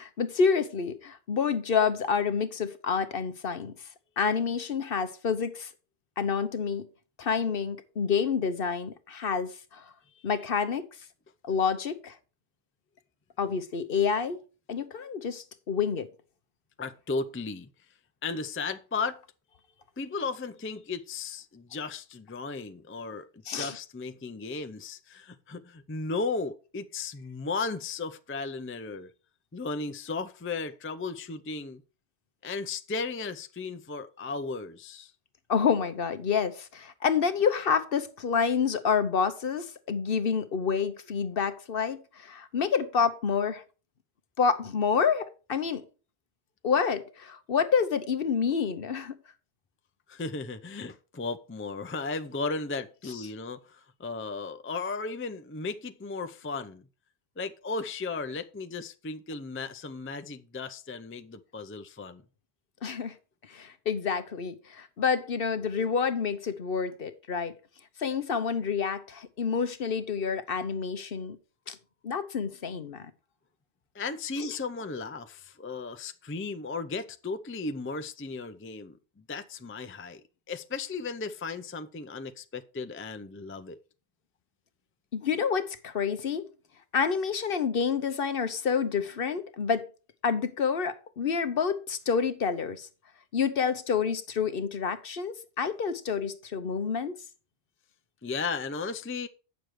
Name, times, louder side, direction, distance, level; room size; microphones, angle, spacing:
voice 1, 0.0-3.7 4.2-5.7 6.2-6.8 7.2-9.8 10.2-10.9 11.4-12.2 13.4-14.4 14.7-16.1 23.5-23.8 35.5-43.6 44.4-45.8 46.6-49.2 62.8-63.1 63.5-67.5 68.0-71.4 71.7-71.8 72.0-73.1 74.4-74.6 85.1-86.5 86.9-89.8 90.2-92.9 93.3-97.2, left 6 dB, 65° left, 1.1 m, -28 dB
voice 2, 16.8-17.7 18.2-19.2 20.0-29.1 29.5-31.8 32.4-35.1 50.1-56.8 57.4-62.2 73.9-80.2 80.5-83.8 98.2-99.3, left 4 dB, 15° left, 0.4 m, -35 dB
9.1 x 6.8 x 4.7 m
omnidirectional pair, 1.1 m